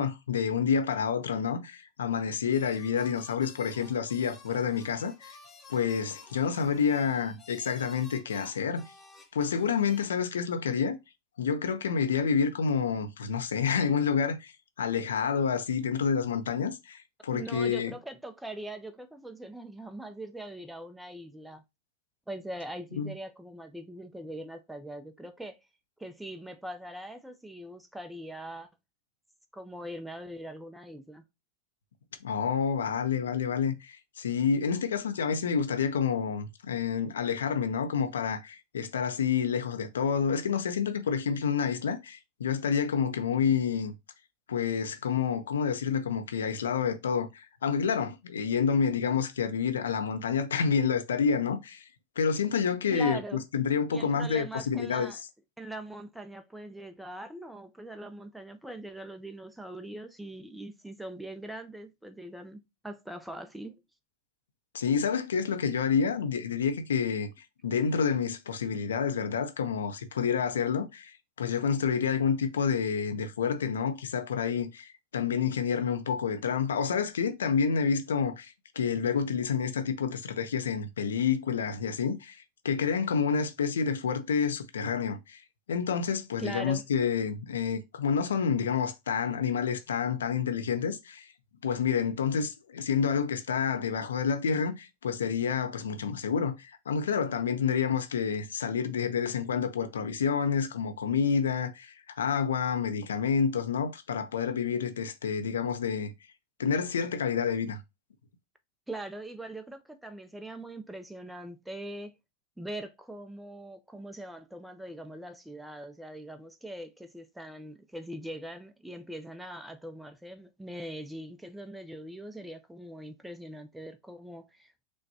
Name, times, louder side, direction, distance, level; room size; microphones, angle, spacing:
voice 1, 0.0-5.4 5.7-8.8 9.3-11.0 11.4-14.5 14.8-17.9 22.9-23.1 32.2-43.9 44.5-51.8 52.2-53.2 53.5-55.2 64.7-85.4 85.7-91.3 91.6-106.1 106.6-107.8, left 6 dB, 85° left, 0.6 m, -29 dB
sound 1, 2.5-10.1, left 3 dB, 20° left, 0.9 m, -54 dB
voice 2, 17.3-21.6 22.3-25.6 26.0-28.7 29.5-31.2 52.9-53.4 53.9-55.2 55.6-63.8 86.4-86.8 108.9-112.1 112.6-124.8, right 1 dB, 5° right, 0.5 m, -42 dB
6.2 x 2.2 x 2.6 m
hypercardioid pair, 110°, 0 cm